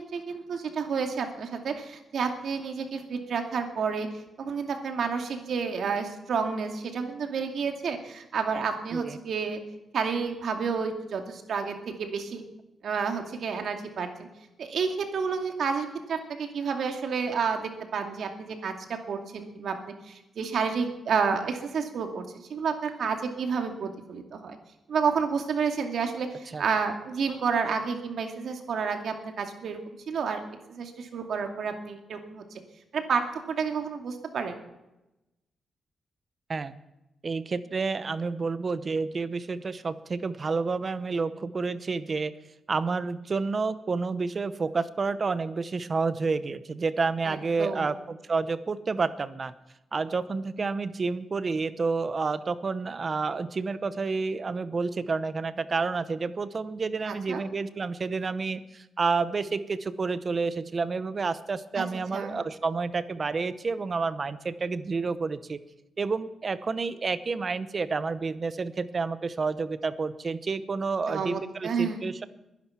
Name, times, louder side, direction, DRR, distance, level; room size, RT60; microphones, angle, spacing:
voice 1, 0.1-4.1 4.4-9.6 9.9-12.4 12.8-14.3 14.6-19.8 20.0-24.6 24.9-29.8 30.1-30.4 30.7-32.4 32.9-34.6 47.2-47.9 57.1-57.4 61.7-61.8 62.1-62.4 71.1-72.0, right 5 dB, 60° right, 5 dB, 2.4 m, -30 dB
voice 2, 37.2-42.4 42.7-49.5 49.9-65.6 66.0-72.3, right 4 dB, 30° right, 14 dB, 0.8 m, -29 dB
22.0 x 10.5 x 5.9 m, 0.95 s
wide cardioid pair, 155°, 0 cm